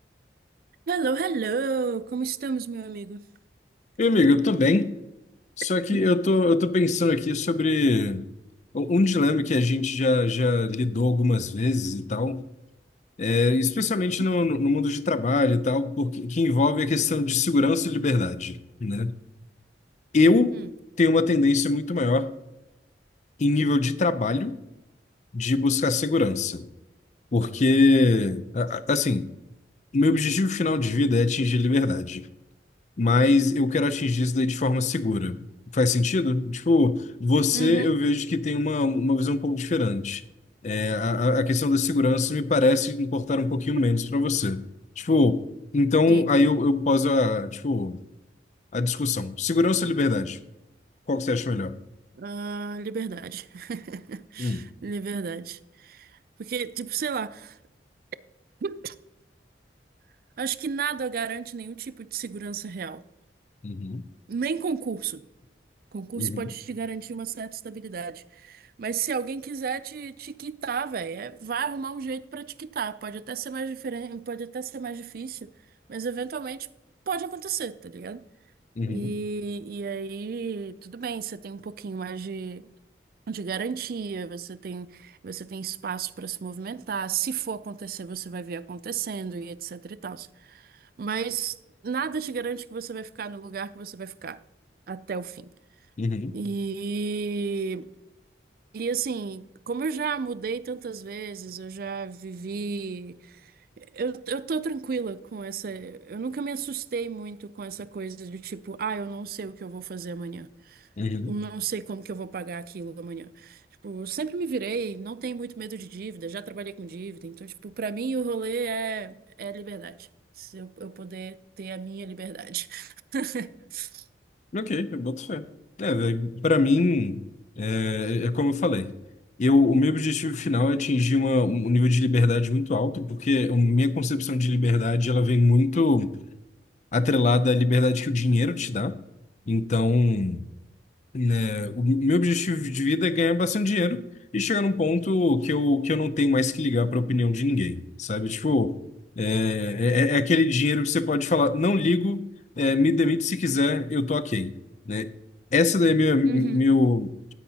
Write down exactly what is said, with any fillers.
Hello, hello! Como estamos, meu amigo? E amigo, eu tô bem. Só que eu tô, eu tô pensando aqui sobre um dilema que a gente já, já lidou algumas vezes e tal, é, especialmente no, no mundo de trabalho e tal, porque, que envolve a questão de segurança e liberdade, né? Eu Hum, tenho uma tendência muito maior em nível de trabalho de buscar segurança, porque, a- a- assim, o meu objetivo final de vida é atingir liberdade. Mas eu quero atingir isso daí de forma segura. Faz sentido? Tipo, você eu uhum, vejo que tem uma, uma visão um pouco diferente. É, a, a questão da segurança me parece importar um pouquinho menos para você. Tipo, então aí entendi. eu, eu poso a, tipo, a discussão. Segurança ou liberdade? Qual que você acha melhor? Ah, liberdade. Hum, Liberdade. Porque, tipo, sei lá, acho que nada garante nenhum tipo de segurança real. uhum, Nem concurso. Concurso pode uhum, te garantir uma certa estabilidade. Mas se alguém quiser te, te quitar, velho, é, vai arrumar um jeito pra te quitar. Pode até ser mais diferente, pode até ser mais difícil, mas eventualmente pode acontecer, tá ligado? uhum, E, e aí, tudo bem, você tem um pouquinho mais de, de garantia, você tem, você tem espaço para se movimentar. Se for acontecer, você vai ver acontecendo e etc e tal. Mas nada te garante que você vai ficar no lugar que você vai ficar até o fim. uhum, E, e assim, como eu já mudei tantas vezes, eu já vivi. Eu, eu tô tranquila com essa. Eu nunca me assustei muito com essa coisa de tipo, ah, eu não sei o que eu vou fazer amanhã. Eu uhum, não sei como que eu vou pagar aquilo amanhã. Tipo, eu sempre me virei, não tenho muito medo de dívida, já trabalhei com dívida, então, tipo, pra mim o rolê é, é liberdade. Se eu, eu poder ter a minha liberdade. ok, eu boto fé. É, velho, pra mim, é, é como eu falei. Eu, o meu objetivo final é atingir uma, um nível de liberdade muito alto, porque a minha concepção de liberdade ela vem muito atrelada à liberdade que o dinheiro te dá. Então, né, o meu objetivo de vida é ganhar bastante dinheiro e chegar num ponto que eu, que eu não tenho mais que ligar para a opinião de ninguém, sabe? Tipo, é, é, é aquele dinheiro que você pode falar, não ligo, é, me demite se quiser, eu tô ok, né? Essa daí é minha, Uhum. meu,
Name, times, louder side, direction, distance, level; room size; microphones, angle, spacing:
voice 1, 0.9-3.3 5.9-6.0 20.5-20.7 37.5-37.9 43.7-43.9 46.1-46.3 52.2-56.1 56.4-57.6 58.6-59.0 60.4-63.0 64.3-65.2 65.9-75.5 75.9-76.7 77.1-78.2 78.8-82.7 83.3-91.6 91.8-94.4 94.9-95.5 96.2-97.9 98.7-103.5 103.8-110.9 111.1-120.1 120.4-124.0 156.2-156.6, right 5 dB, 55° right, 0.4 m, -33 dB
voice 2, 4.0-4.9 5.6-8.2 8.7-12.4 13.2-19.1 20.1-20.6 21.0-22.3 23.4-24.6 25.3-26.7 27.3-29.2 29.9-32.2 33.0-35.4 35.7-40.2 40.6-44.6 45.0-45.4 45.7-48.0 48.7-50.4 51.1-51.7 54.4-54.6 63.6-64.0 66.2-66.4 78.8-79.1 96.0-96.3 111.0-111.3 124.5-125.4 125.8-127.2 127.6-128.9 129.4-136.1 136.9-139.0 139.5-140.4 141.1-144.0 144.3-148.8 149.2-152.2 152.6-154.5 154.9-155.1 155.5-157.3, left 3 dB, 40° left, 0.5 m, -23 dB
12.5 x 9.9 x 2.8 m
head